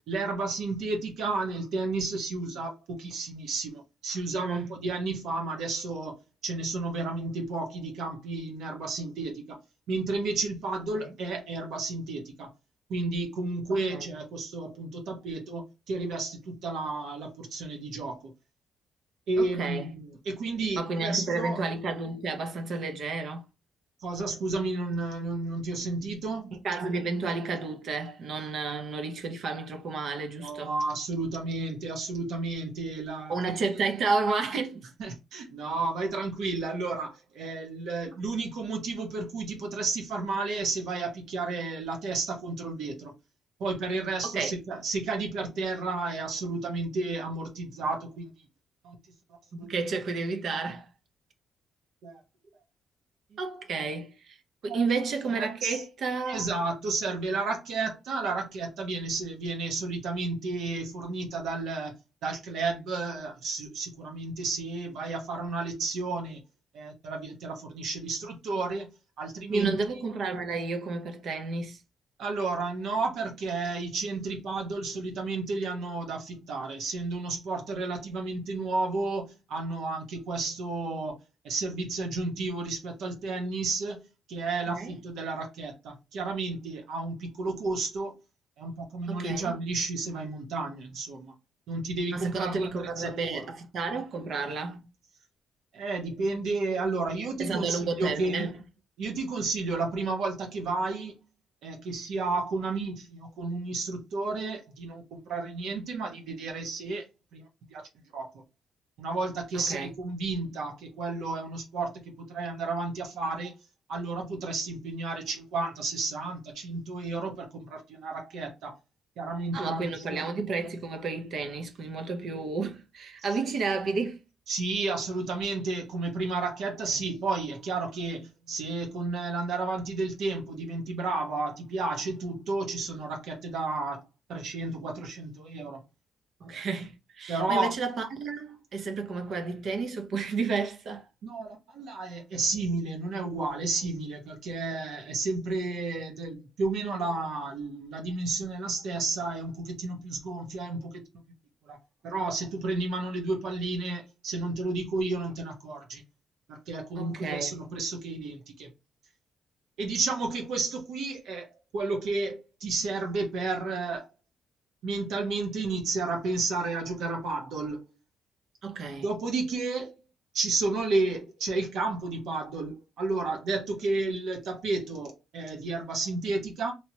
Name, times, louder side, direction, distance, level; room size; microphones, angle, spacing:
voice 1, 0.1-6.2 6.4-9.6 9.9-12.5 12.9-18.3 19.3-21.6 24.0-26.6 30.4-33.6 35.0-43.1 43.6-48.3 48.8-48.9 49.6-49.7 52.0-52.2 53.3-53.4 54.7-54.9 55.2-55.8 56.3-61.9 62.2-66.4 66.7-68.9 69.2-69.8 72.2-81.2 81.4-88.1 88.6-91.3 91.7-93.5 95.7-98.5 99.0-101.2 101.6-107.4 107.7-107.8 108.1-108.3 109.0-113.5 113.9-118.8 119.2-120.2 124.5-135.8 137.3-137.7 141.2-151.0 151.7-151.8 152.0-156.0 156.5-158.7 159.8-161.5 161.7-164.1 164.8-167.8 169.0-169.9 170.3-176.7, right 3 dB, 80° right, 1.2 m, -32 dB
voice 2, 4.4-4.7 11.0-11.1 13.7-14.1 19.4-19.9 20.8-23.4 26.6-30.7 33.3-34.9 44.2-44.5 49.5-50.9 53.4-54.4 54.6-56.5 69.5-71.8 84.7-85.0 89.1-89.5 92.1-94.9 97.4-98.5 109.5-109.9 119.5-124.2 136.4-141.0 157.0-157.6 168.6-169.1, right 4 dB, 65° right, 0.7 m, -31 dB
3.2 x 2.8 x 2.9 m
cardioid pair, 90°, 0 cm